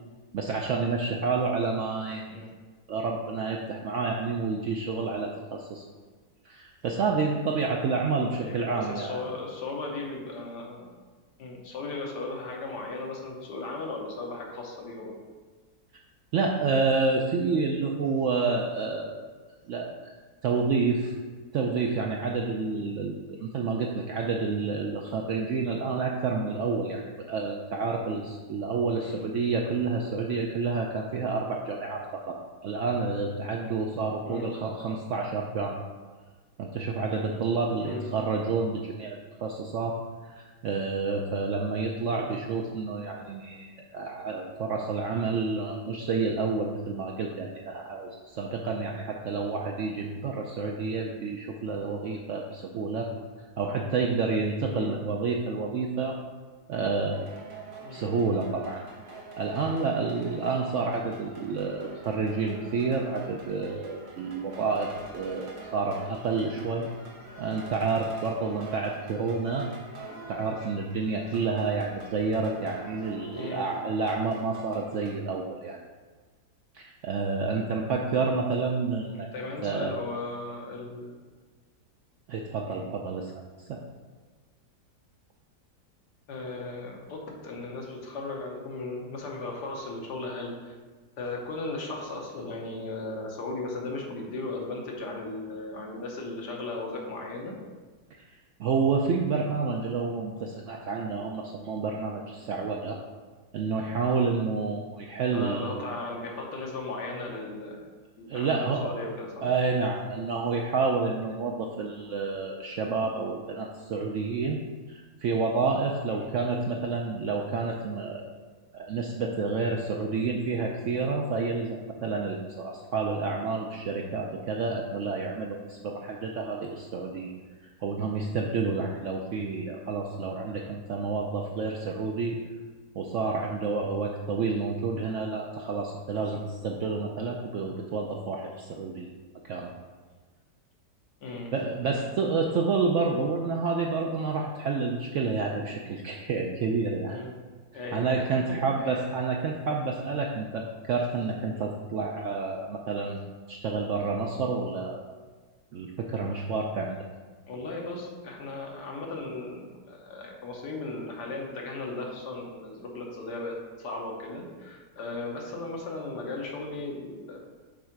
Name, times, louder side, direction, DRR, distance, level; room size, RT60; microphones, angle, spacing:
voice 1, 0.3-2.4 2.9-5.8 6.4-9.2 16.3-19.2 19.7-20.1 20.4-21.1 21.5-35.8 36.6-40.0 40.3-53.1 53.6-56.2 56.7-57.3 57.9-58.8 59.4-66.9 67.4-69.7 70.3-75.8 76.7-79.3 79.6-80.0 82.3-83.3 83.7-83.8 98.6-103.0 103.5-105.7 108.3-109.1 109.4-114.6 114.9-118.3 118.7-127.3 127.8-132.4 132.9-139.1 139.4-139.7 141.5-147.2 147.7-155.0 155.7-157.0, right 4 dB, 70° right, 1 dB, 0.7 m, -29 dB
voice 2, 8.3-10.9 11.4-15.2 23.4-23.5 29.0-29.3 34.3-34.5 37.8-38.1 42.1-42.4 54.7-54.9 57.8-58.0 73.4-73.7 79.1-81.2 82.7-82.9 86.3-90.7 91.2-97.6 105.3-107.9 108.2-109.5 116.1-116.3 130.6-130.7 141.2-141.5 141.9-142.0 142.4-142.5 147.1-147.3 147.7-149.0 151.5-151.7 157.5-167.4, left 2 dB, 80° left, 0 dB, 1.7 m, -37 dB
sound 1, 57.1-75.2, right 3 dB, 90° right, 1.7 m, -46 dB
7.2 x 3.7 x 4.5 m, 1.4 s
omnidirectional pair, 1.8 m